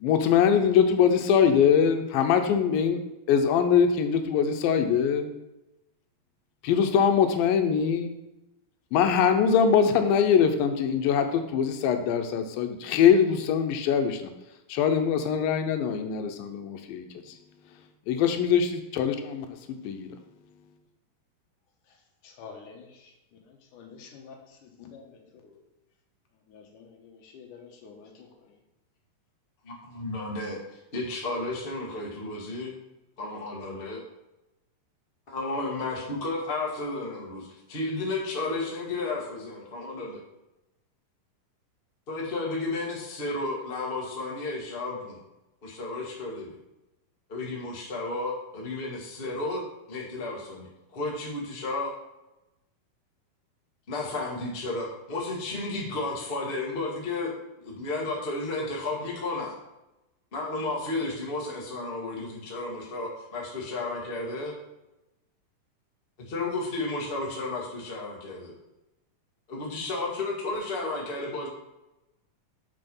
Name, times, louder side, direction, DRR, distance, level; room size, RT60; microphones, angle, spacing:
voice 1, 0.0-3.0 3.3-5.3 6.6-8.1 8.9-14.3 14.7-17.4 18.1-20.1, left 7 dB, 85° left, 7 dB, 2.5 m, -23 dB
voice 2, 22.2-23.1 23.4-25.6 26.5-28.6, left 5 dB, 70° left, 2 dB, 2.5 m, -49 dB
voice 3, 29.6-32.7 33.2-34.0 35.3-40.2 42.1-45.2 45.6-46.6 47.3-51.9 53.9-57.3 57.6-59.6 60.3-64.5 66.3-68.5 69.5-71.5, left 2 dB, 50° left, -2 dB, 0.6 m, -33 dB
6.0 x 5.6 x 5.3 m, 0.96 s
omnidirectional pair, 4.0 m